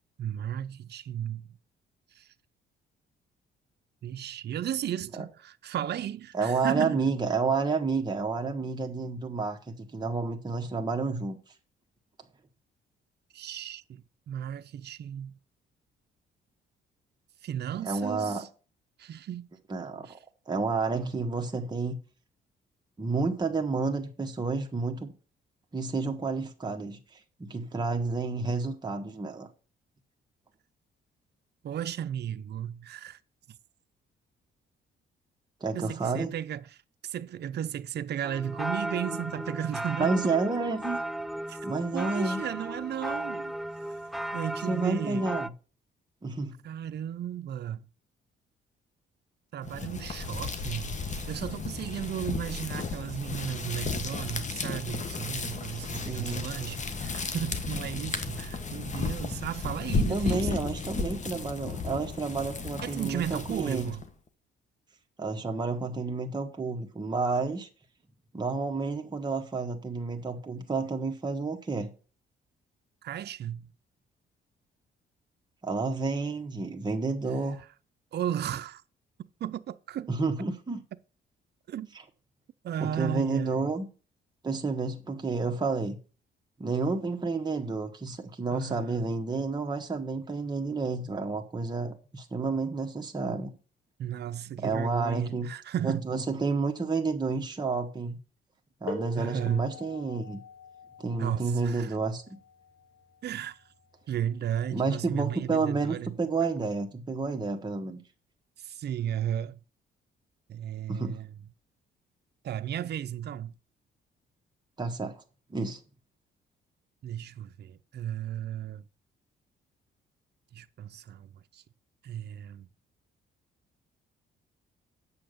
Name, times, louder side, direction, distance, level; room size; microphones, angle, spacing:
voice 1, 0.2-1.6 2.1-2.3 4.0-7.1 13.3-15.3 17.4-18.5 19.0-19.5 20.1-20.2 21.0-21.1 31.6-33.2 35.7-40.1 41.5-41.6 41.9-43.5 44.3-45.3 46.6-47.8 49.5-60.5 62.8-64.0 73.0-73.7 78.1-78.8 79.4-80.1 81.7-81.9 82.6-83.6 88.5-89.0 94.0-96.1 99.2-99.7 101.2-101.9 103.2-103.6 104.1-106.1 108.6-109.6 110.5-111.3 112.4-113.5 117.0-118.9 120.5-121.6 122.0-122.7, right 10 dB, 55° right, 0.6 m, -34 dB
voice 2, 6.3-11.4 17.8-18.5 19.7-20.2 20.5-22.0 23.0-25.1 25.7-29.5 35.6-36.3 40.0-41.0 41.6-42.4 44.7-45.5 46.2-46.6 56.0-56.5 60.1-63.9 65.2-67.7 68.3-71.9 75.6-77.6 80.1-80.8 82.8-83.9 84.4-86.0 86.6-93.5 94.6-95.5 95.8-98.2 98.8-100.4 101.0-102.2 104.7-108.0 110.9-111.2 114.8-115.2 115.5-115.8, right 4 dB, 20° right, 1.4 m, -30 dB
sound 1, 38.2-45.5, right 1 dB, ahead, 0.3 m, -35 dB
sound 2, 49.6-64.1, left 4 dB, 35° left, 1.3 m, -34 dB
sound 3, 98.9-104.3 105.4-105.5 106.3-106.5, left 3 dB, 85° left, 2.9 m, -44 dB
7.8 x 5.8 x 6.7 m
cardioid pair, 90°, 20 cm